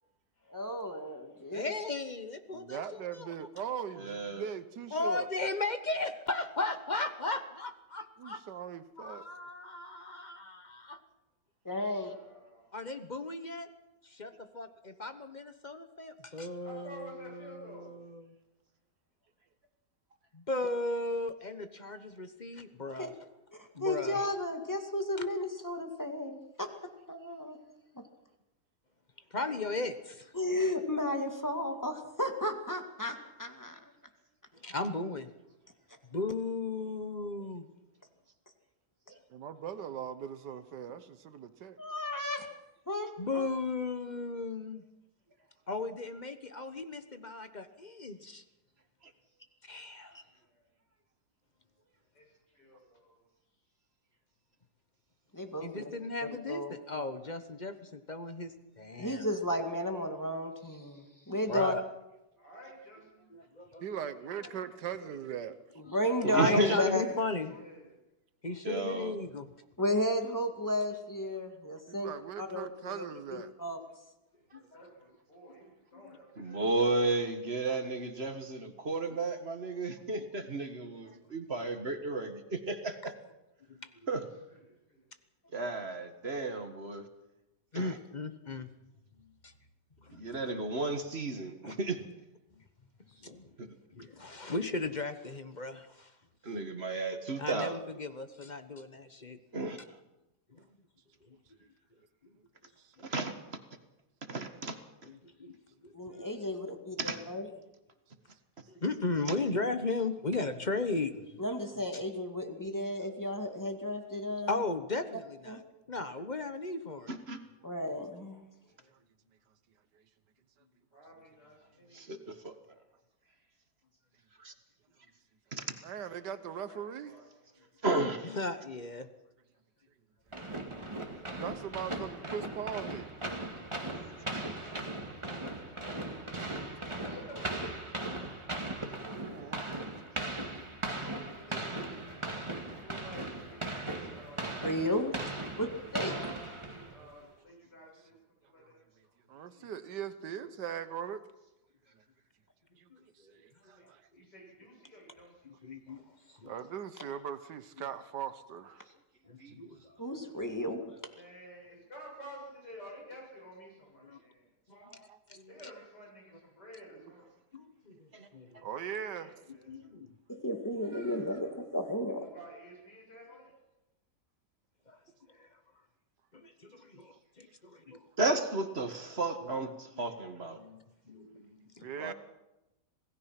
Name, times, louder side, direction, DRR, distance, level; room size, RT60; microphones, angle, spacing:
voice 1, 0.5-1.7 11.6-12.1 23.0-23.1 23.6-26.7 27.1-27.6 30.3-33.9 41.8-42.5 42.9-43.5 55.3-55.9 56.2-56.7 59.0-61.7 65.8-67.0 69.8-73.0 73.3-73.8 105.9-107.5 111.4-114.6 115.5-115.6 117.6-118.4 144.6-145.1 145.6-146.1 160.0-161.0 170.3-172.3, left 1 dB, 10° left, 5 dB, 2.1 m, -33 dB
voice 2, 1.5-3.3 4.9-8.4 9.0-11.0 12.7-13.7 14.0-18.3 20.3-23.1 23.7-24.2 29.3-30.3 34.6-35.3 36.1-37.7 43.2-44.8 45.7-48.4 49.6-50.2 55.6-59.3 61.3-61.8 63.3-63.8 65.9-66.0 66.3-67.5 68.4-69.5 74.7-74.8 76.0-76.2 81.1-81.2 83.7-83.9 87.7-88.7 89.2-89.3 90.0-90.3 91.6-91.8 93.2-93.5 93.9-96.1 97.4-99.4 100.5-100.6 101.3-101.4 105.1-105.6 105.8-105.9 108.7-111.4 111.9-112.0 114.5-115.6 115.9-117.1 128.2-129.1 139.0-139.1 152.9-153.0 155.4-156.0 156.4-156.5 159.3-160.0 164.0-164.2 164.7-165.5 167.5-168.6 169.7-170.1 175.4-175.5 176.3-178.0 180.0-180.1 180.6-181.9, left 3 dB, 30° left, 10 dB, 1.1 m, -36 dB
voice 3, 2.5-5.3 8.2-9.2 39.3-41.8 63.8-65.6 71.9-73.5 81.1-81.2 96.5-96.6 101.6-101.7 102.8-102.9 125.8-127.1 131.4-133.1 139.1-139.7 149.3-151.2 152.8-152.9 153.1-154.0 156.5-158.8 159.4-159.6 164.7-165.2 167.0-167.1 168.6-169.3 177.1-177.2 181.2-181.3 181.8-182.1, right 8 dB, 85° right, 12 dB, 1.6 m, -40 dB
voice 4, 4.0-4.5 39.1-39.2 66.2-66.9 68.6-69.1 76.4-83.1 84.1-84.3 85.5-87.1 87.7-88.0 90.1-92.0 93.6-93.7 96.4-97.8 99.5-99.8 103.0-103.6 104.3-104.8 107.0-107.2 117.1-117.4 121.9-122.6 124.4-124.5 125.5-125.6 127.8-128.4 159.4-159.5 168.1-168.3 168.5-168.6 178.2-180.6 182.0-182.1, right 2 dB, 40° right, 7 dB, 1.8 m, -33 dB
voice 5, 11.9-12.7 16.6-18.0 49.6-50.7 52.1-53.2 62.4-63.3 64.2-65.3 66.9-68.0 74.3-76.7 77.0-77.3 84.5-85.1 101.6-101.7 106.1-106.6 118.6-118.8 120.9-122.4 125.6-125.7 126.2-126.3 126.7-126.8 127.0-127.7 137.0-138.1 140.8-142.2 142.8-145.1 145.8-148.8 153.8-153.9 154.1-155.5 161.1-164.5 165.5-167.3 169.1-169.7 172.1-173.5, equal, 85° left, 0 dB, 7.8 m, -52 dB
sound 1, 130.3-147.1, right 2 dB, 15° right, 2.3 m, -38 dB
26.5 x 18.0 x 5.9 m, 0.95 s
omnidirectional pair, 1.8 m